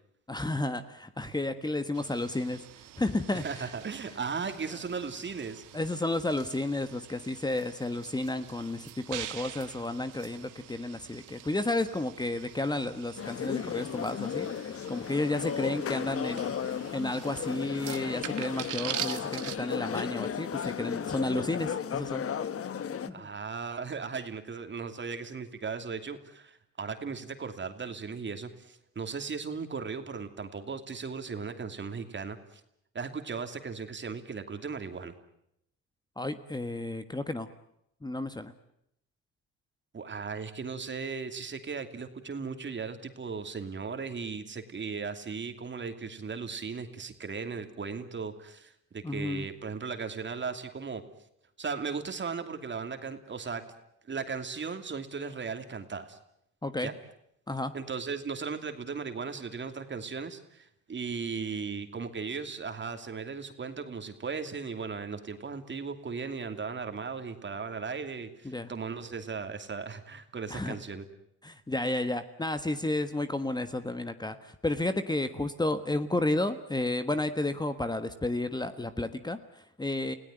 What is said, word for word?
Ok, aquí le decimos alucines. Ah, que esos son alucines. Esos son los alucines, los que así se, se alucinan con ese tipo de cosas o andan creyendo que tienen así de que... Pues ya sabes como que de qué hablan las, las canciones de corridos tumbados o así. Como que ellos ya se creen que andan en, en algo así, ya se creen mafiosos, ya se creen que están en la maña o así, pues se creen, son alucines, esos son. Ah, ay, yo no, no sabía qué significaba eso. De hecho, ahora que me hiciste acordar de alucines y eso, no sé si eso es un corrido, pero tampoco estoy seguro si es una canción mexicana. ¿Has escuchado esta canción que se llama Y que la cruz de marihuana? Ay, eh, creo que no, no me suena. Ay, es que no sé, sí sé que aquí lo escuchan mucho ya los tipos señores y, se- y así como la descripción de alucines que si creen en el cuento de Ujú. que, por ejemplo, la canción habla así como, o sea, me gusta esa banda porque la banda, can- o sea, la canción son historias reales cantadas, Ok, ¿ya? ajá. Entonces, no solamente la Cruz de Marihuana, sino tienen otras canciones y como que ellos, ajá, se meten en su cuento como si fuesen y bueno, en los tiempos antiguos cogían y andaban armados y disparaban al aire Ya. tomándose esa, esa, con esas canciones. Ya, ya, ya. Nada, sí, sí, es muy común eso también acá. Pero fíjate que justo en un corrido, eh, bueno, ahí te dejo para despedir la, la plática. Eh,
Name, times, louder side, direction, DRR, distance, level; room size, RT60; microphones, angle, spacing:
voice 1, 0.3-2.6 3.0-3.4 5.7-14.5 14.9-16.5 16.9-22.2 23.0-23.3 36.2-37.5 38.0-38.5 49.0-49.5 56.6-56.9 57.5-57.7 68.4-68.7 70.5-70.8 71.4-80.1, left 2 dB, 15° left, 10 dB, 1.4 m, -32 dB
sound 1, 1.9-19.6, right 13 dB, 85° right, 1.6 m, -44 dB
voice 2, 3.4-5.6 23.1-32.6 32.9-35.1 39.9-51.0 51.6-53.6 54.1-56.2 56.8-56.9 57.7-71.0, right 5 dB, 40° right, 7 dB, 2.8 m, -37 dB
sound 2, 13.2-23.1, left 8 dB, 50° left, 1.3 m, -35 dB
30.0 x 17.5 x 9.1 m, 0.75 s
cardioid pair, 90°, 30 cm